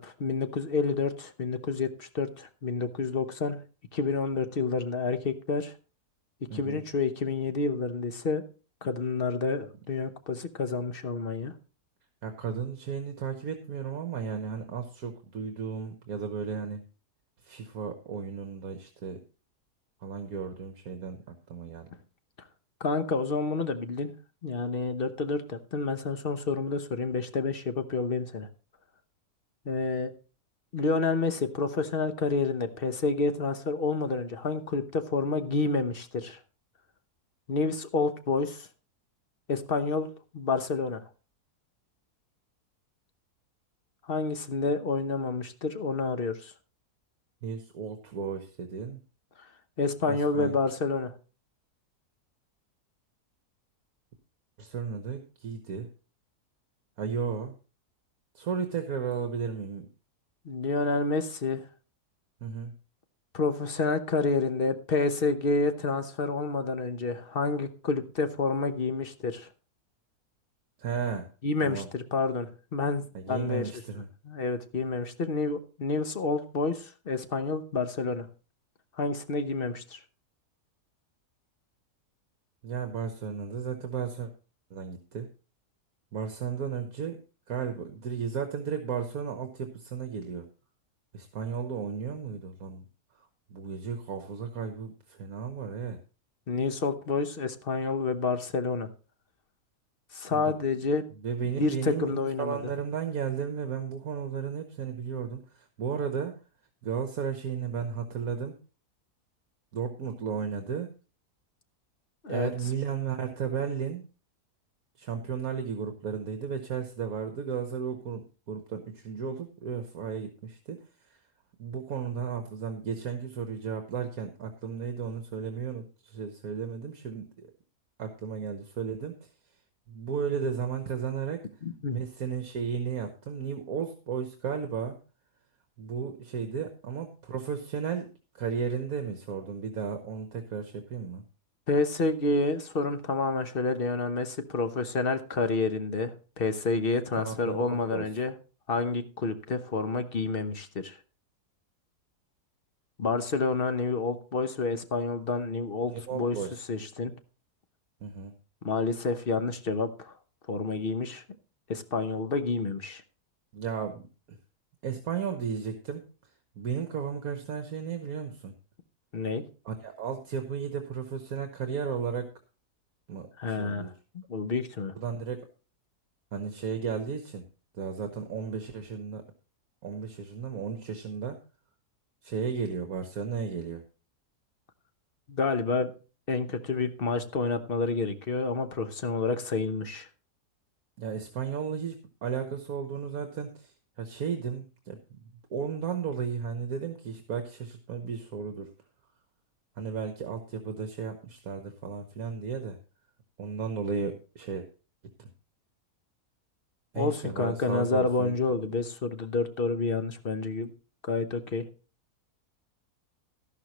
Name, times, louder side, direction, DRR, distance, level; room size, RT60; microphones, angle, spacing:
voice 1, 0.0-3.6 3.9-5.7 6.5-8.4 8.8-11.5 22.8-24.1 24.4-28.5 29.7-30.1 30.7-36.4 37.5-38.7 39.5-41.0 44.1-46.5 49.8-51.1 60.4-61.6 63.3-69.5 71.4-73.7 74.2-78.3 79.0-80.0 96.5-98.9 100.1-101.0 101.6-102.6 112.2-112.5 131.6-132.0 141.7-148.3 148.7-151.0 153.0-156.4 156.7-157.1 158.6-160.1 160.5-161.2 161.7-163.0 169.1-169.4 173.4-174.9 185.3-185.9 186.3-190.1 206.9-210.7 211.1-211.7, left 3 dB, 40° left, 9 dB, 1.0 m, -29 dB
voice 2, 6.5-6.8 12.2-16.8 17.4-19.2 20.0-21.9 47.4-49.0 50.1-50.6 54.6-55.9 57.0-57.5 58.3-59.9 62.4-62.7 70.8-71.3 71.6-71.9 73.1-74.1 82.6-84.3 84.7-85.3 86.1-87.2 87.5-90.4 91.1-92.9 93.5-96.0 100.3-100.5 101.2-106.3 106.8-108.6 109.7-110.9 112.3-114.0 115.0-120.8 121.6-127.5 128.0-129.2 129.9-131.5 131.9-135.0 135.8-138.1 138.3-141.2 147.2-148.1 155.9-156.6 158.0-158.3 163.5-164.4 164.8-166.0 166.6-168.5 169.6-172.3 173.1-173.9 174.9-175.5 176.3-177.4 177.8-179.3 179.8-181.4 182.2-183.8 191.0-193.7 194.0-195.0 195.5-198.7 199.8-202.8 203.4-204.7 205.2-205.3 206.9-208.4, right 6 dB, 65° right, 6 dB, 1.5 m, -34 dB
12.5 x 11.5 x 3.0 m, 0.34 s
omnidirectional pair, 1.7 m